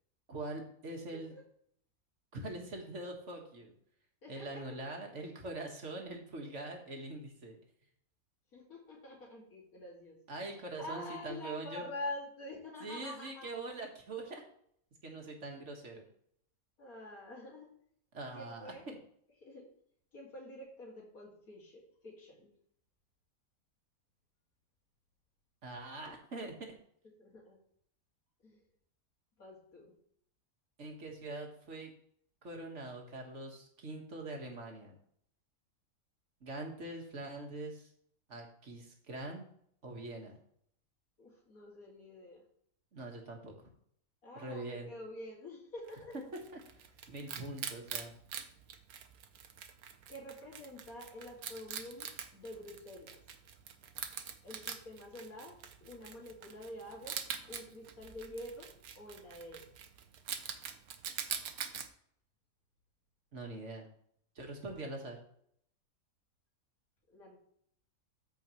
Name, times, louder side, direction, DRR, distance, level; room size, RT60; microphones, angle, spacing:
voice 1, 0.3-1.3 2.3-3.7 4.3-7.6 10.3-11.9 12.8-14.4 15.0-16.0 18.1-19.0 25.6-26.5 30.8-31.9 32.4-35.0 36.4-37.9 38.3-39.5 39.8-40.4 42.9-43.7 44.4-44.9 46.5-48.2 63.3-63.9 64.4-65.2, right 2 dB, 55° right, 1 dB, 1.8 m, -43 dB
voice 2, 4.2-4.6 8.5-10.2 10.8-13.5 16.8-17.7 18.3-18.8 19.4-19.7 20.1-22.5 27.2-27.6 28.4-28.6 29.4-29.9 41.2-42.4 44.2-46.2 50.1-53.2 54.4-55.5 55.8-57.2 57.5-58.7 59.0-59.7 67.1-67.4, left 1 dB, 80° left, -3 dB, 2.7 m, -47 dB
Wild animals, 45.9-61.9, right 8 dB, 80° right, 1.3 m, -45 dB
13.5 x 5.1 x 3.1 m, 0.68 s
omnidirectional pair, 1.5 m